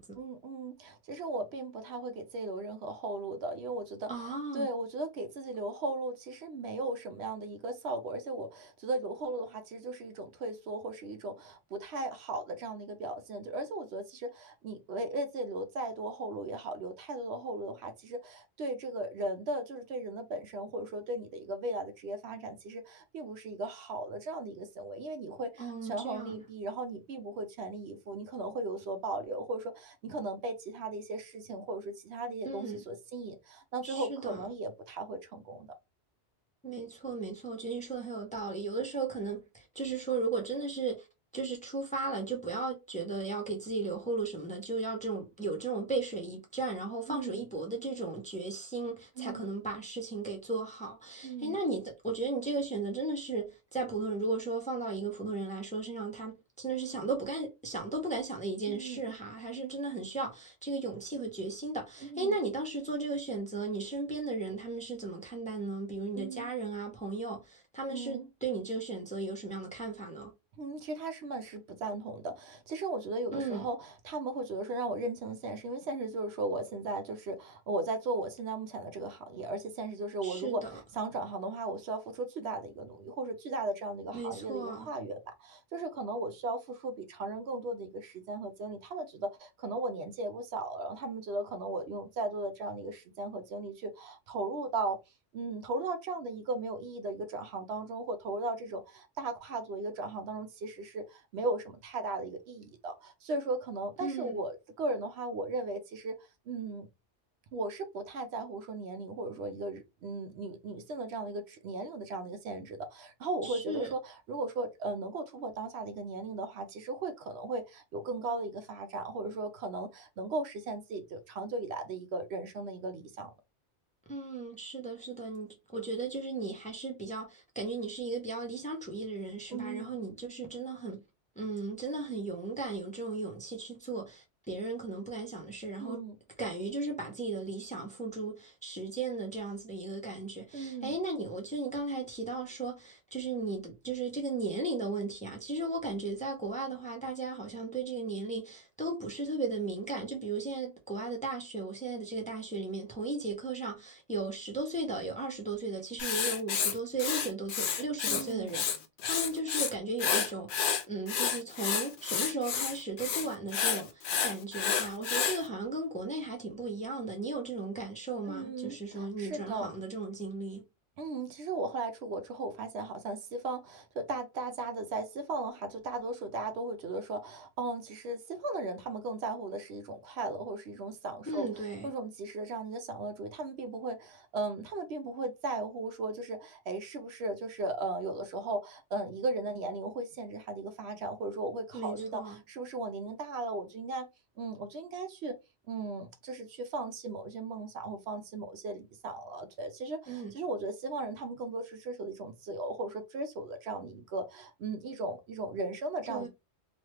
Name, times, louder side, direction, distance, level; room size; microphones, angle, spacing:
voice 1, 0.2-35.7 47.1-47.4 49.2-49.5 51.2-51.6 58.7-59.0 62.0-62.4 66.1-66.5 67.9-68.3 70.6-95.0 95.3-106.2 106.5-106.9 107.5-123.3 129.5-130.0 135.8-136.2 140.5-141.0 158.1-158.5 168.3-169.7 171.0-194.1 194.4-195.4 195.7-206.3, right 2 dB, 70° right, 0.8 m, -37 dB
voice 2, 4.1-4.7 25.6-26.4 32.4-32.8 33.8-34.4 36.6-41.1 41.3-70.3 73.3-73.7 80.2-80.8 84.1-84.9 104.0-104.4 113.4-113.9 124.1-131.1 131.4-136.0 136.4-158.7 159.0-170.7 181.3-181.9 191.7-192.4 200.1-200.4 206.1-206.3, right 3 dB, 10° left, 0.6 m, -36 dB
Writing, 156.0-158.2 158.5-159.7 160.0-165.4, left 7 dB, 55° left, 0.6 m, -30 dB
3.0 x 2.2 x 3.2 m
omnidirectional pair, 1.2 m